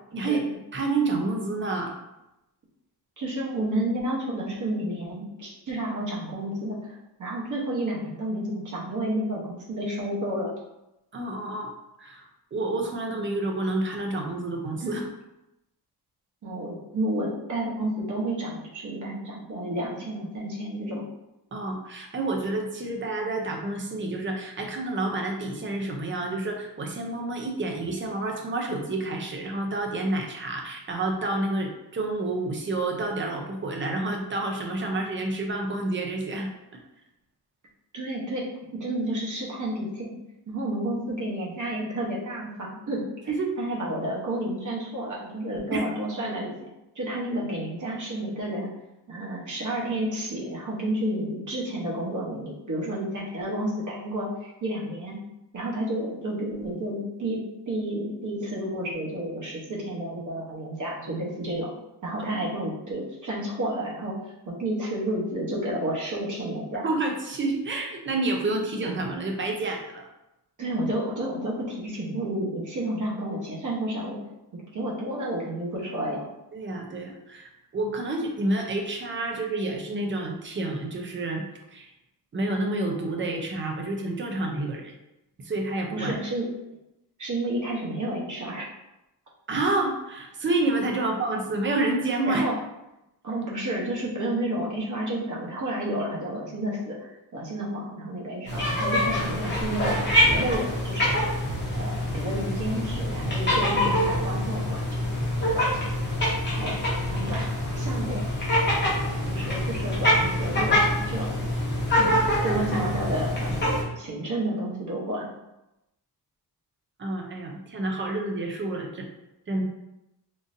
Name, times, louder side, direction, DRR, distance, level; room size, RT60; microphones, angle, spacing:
voice 1, 0.2-0.6 3.2-6.8 7.2-10.5 14.8-14.9 16.4-21.0 37.9-40.1 40.5-46.7 46.9-48.7 49.1-55.2 55.5-61.7 62.0-64.2 64.5-66.9 70.6-74.3 74.5-76.3 85.9-86.5 87.2-88.7 91.0-91.1 92.2-92.6 93.2-97.0 97.3-101.2 101.7-105.1 105.4-105.6 106.5-106.8 107.1-107.5 107.8-108.2 109.3-111.4 112.0-113.6 113.9-115.3, right 1 dB, 45° right, -4 dB, 0.9 m, -31 dB
voice 2, 0.7-1.9 11.1-11.7 12.0-12.2 12.5-15.0 21.5-36.5 43.3-43.5 45.7-45.8 62.3-62.4 66.8-70.0 76.5-81.4 81.7-81.9 82.3-84.9 85.4-86.1 89.5-92.4 117.0-119.1 119.5-119.6, right 2 dB, 30° right, 2 dB, 0.5 m, -29 dB
sound 1, 98.5-113.8, left 1 dB, 25° left, 0.8 m, -25 dB
3.7 x 2.5 x 2.5 m, 0.91 s
wide cardioid pair, 170°, 41 cm